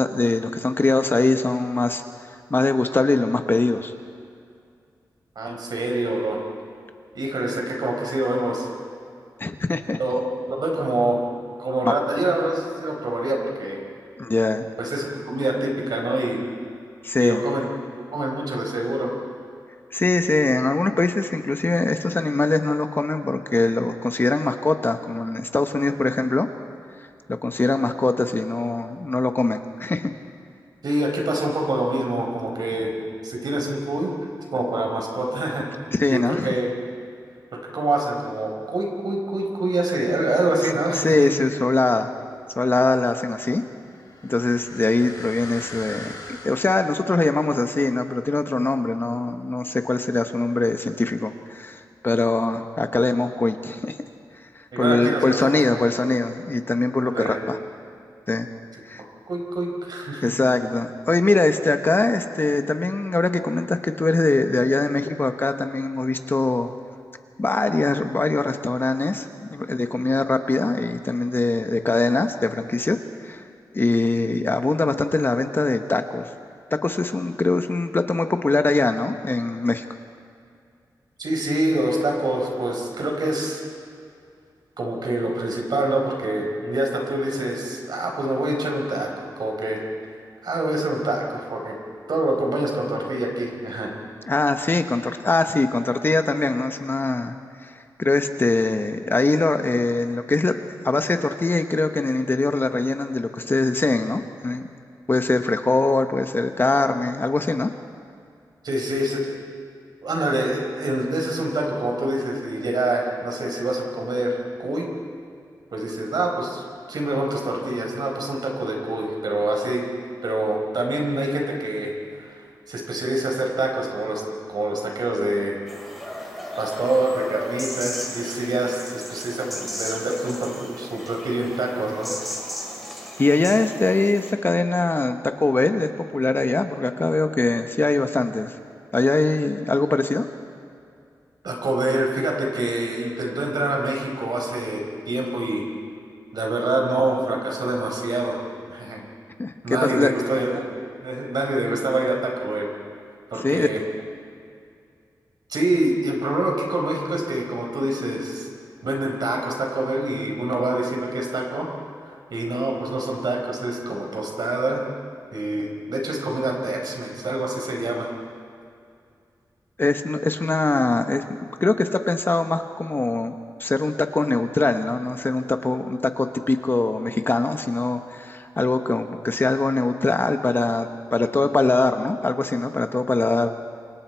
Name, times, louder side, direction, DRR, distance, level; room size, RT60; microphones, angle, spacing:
voice 1, 0.0-2.0 2.3-3.9 9.4-10.0 11.8-11.9 14.2-14.7 17.0-17.4 19.9-26.5 27.3-30.1 35.9-36.5 40.9-42.1 42.6-43.6 44.2-46.1 46.4-54.0 54.8-57.6 58.3-58.5 58.9-59.0 60.2-66.7 67.4-73.0 73.2-73.4 73.7-76.3 76.8-79.8 94.3-97.3 97.6-97.7 98.0-104.6 105.1-107.7 133.2-138.5 138.9-140.3 149.4-150.1 153.4-153.7 169.8-171.2 171.6-173.3 173.6-183.5, left 3 dB, 30° left, 7 dB, 1.0 m, -22 dB
voice 2, 5.4-6.4 7.1-8.7 10.0-11.2 11.6-13.8 14.8-16.4 17.2-17.7 18.1-19.1 30.8-32.9 33.2-34.1 34.5-35.6 36.1-36.7 37.5-41.3 54.7-56.1 57.0-57.4 59.3-60.4 81.2-83.6 84.8-89.8 90.4-91.8 92.1-93.9 108.6-109.4 110.0-114.9 115.7-116.6 116.9-119.8 120.2-122.4 122.7-124.2 124.5-125.6 126.6-132.1 141.4-145.6 146.3-148.4 148.7-149.0 149.6-150.6 151.0-152.7 153.3-153.8 155.5-158.5 158.8-161.7 162.1-164.9 165.3-168.1, right 1 dB, 70° right, 1 dB, 4.5 m, -26 dB
sound 1, 41.6-42.0 42.3-49.4 49.9-50.0, left 2 dB, 75° left, 6.7 m, -42 dB
sound 2, 125.7-134.3, left 1 dB, ahead, 3.8 m, -35 dB
29.0 x 25.0 x 4.6 m, 2.4 s
wide cardioid pair, 155°, 7 cm